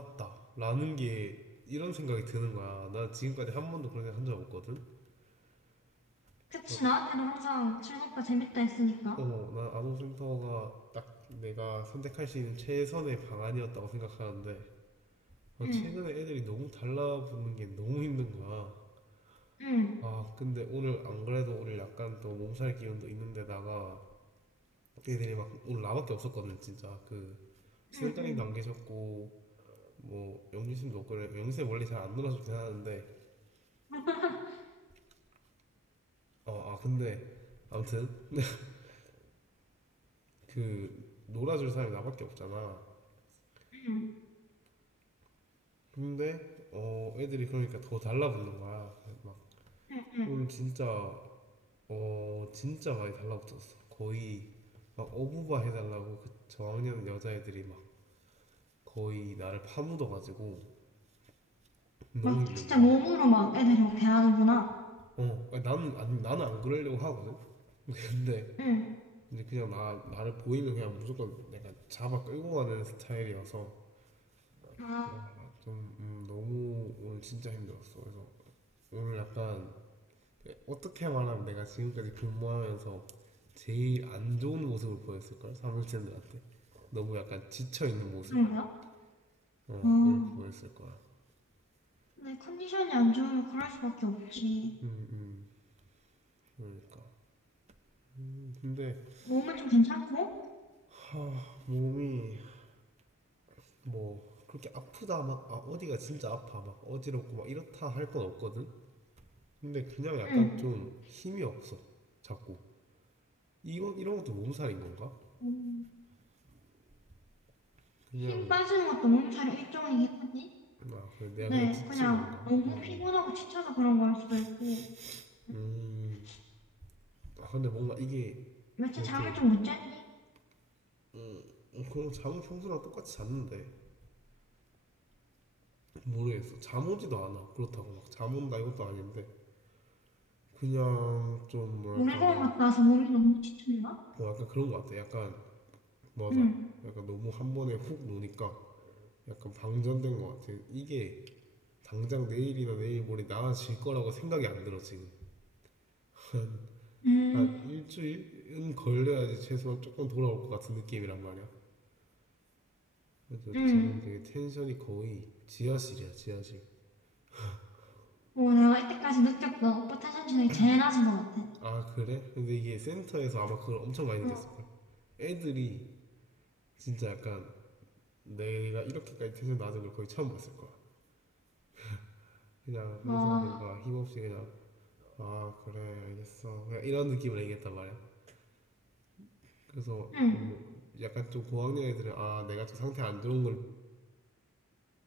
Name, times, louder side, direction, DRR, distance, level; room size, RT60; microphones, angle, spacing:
voice 1, 0.0-1.3 1.7-4.8 6.7-6.8 9.2-14.7 15.6-18.7 19.3-19.4 20.0-24.0 25.0-27.4 27.9-29.3 29.6-33.0 36.5-37.2 37.7-39.0 40.5-42.8 45.9-46.4 46.7-49.3 50.2-51.2 51.9-54.4 55.0-57.8 58.9-60.6 62.1-62.9 65.2-67.4 67.9-68.5 69.3-73.7 74.6-74.8 75.1-78.3 78.9-79.7 80.4-83.0 83.6-86.4 86.7-88.4 89.7-91.0 94.8-95.4 96.6-97.1 98.1-99.4 100.9-102.7 103.8-104.2 104.5-108.7 109.6-111.8 112.2-112.6 113.6-115.1 118.1-118.6 120.8-123.0 124.3-125.3 125.5-126.3 127.4-128.4 129.0-129.4 131.1-131.5 131.7-133.7 135.9-139.3 140.5-142.5 144.2-145.4 146.2-146.5 146.8-148.6 148.8-151.1 151.8-155.1 156.1-156.6 157.3-161.5 163.3-166.6 167.3-168.1 170.5-170.7 171.6-174.4 175.2-175.8 176.8-177.5 178.3-180.8 181.8-182.0 182.3-182.4 182.7-184.5 185.0-188.0 189.2-189.3 189.7-190.6 190.9-193.6, right 2 dB, 30° right, 10 dB, 1.0 m, -37 dB
voice 2, 6.5-9.2 15.6-15.9 19.6-20.0 27.9-28.4 33.9-34.6 43.7-44.1 49.9-50.3 62.2-62.4 62.7-64.7 68.6-68.8 74.8-75.2 88.3-88.7 89.8-90.3 92.2-94.7 99.3-100.3 110.3-110.5 115.4-115.9 118.3-120.5 121.5-124.9 126.3-126.4 128.8-130.0 141.9-143.4 143.7-143.9 146.3-146.5 157.0-157.6 163.5-163.9 168.4-171.5 174.2-174.4 183.0-183.6 190.1-190.4, left 1 dB, 50° left, -2 dB, 2.2 m, -28 dB
26.5 x 18.5 x 9.7 m, 1.3 s
head